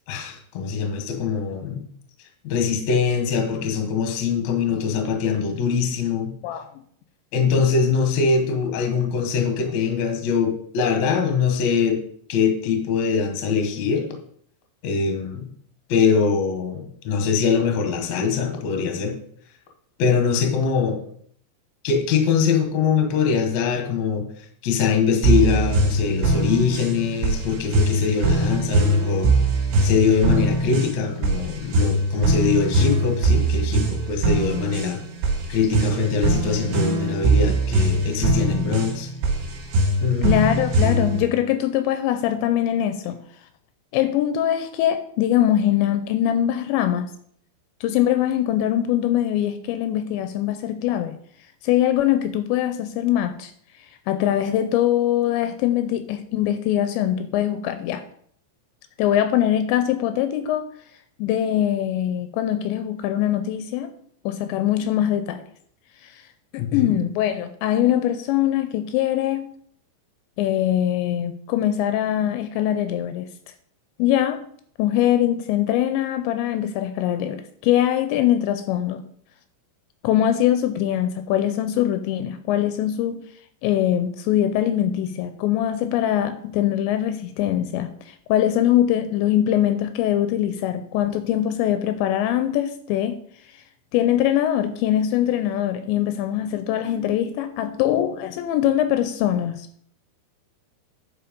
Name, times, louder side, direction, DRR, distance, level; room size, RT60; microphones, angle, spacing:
voice 1, 0.1-1.8 2.4-6.3 7.3-12.0 12.3-14.1 14.8-15.5 15.9-19.1 20.0-21.0 21.8-24.3 24.6-29.3 29.8-35.0 35.5-39.1 40.0-40.3 66.6-66.9, left 6 dB, 60° left, 3 dB, 2.0 m, -22 dB
sound 1, 25.2-41.3, right 2 dB, 85° right, 4.3 m, -22 dB
voice 2, 40.2-43.2 43.9-47.1 47.8-51.2 51.6-53.5 54.1-58.0 59.0-60.6 61.2-63.9 64.3-65.4 66.0-66.1 66.5-69.5 70.4-73.3 74.0-74.4 74.8-79.0 80.0-83.2 83.6-93.2 93.9-99.7, left 11 dB, 85° left, 9 dB, 2.8 m, -22 dB
10.5 x 5.1 x 5.2 m, 0.62 s
omnidirectional pair, 5.3 m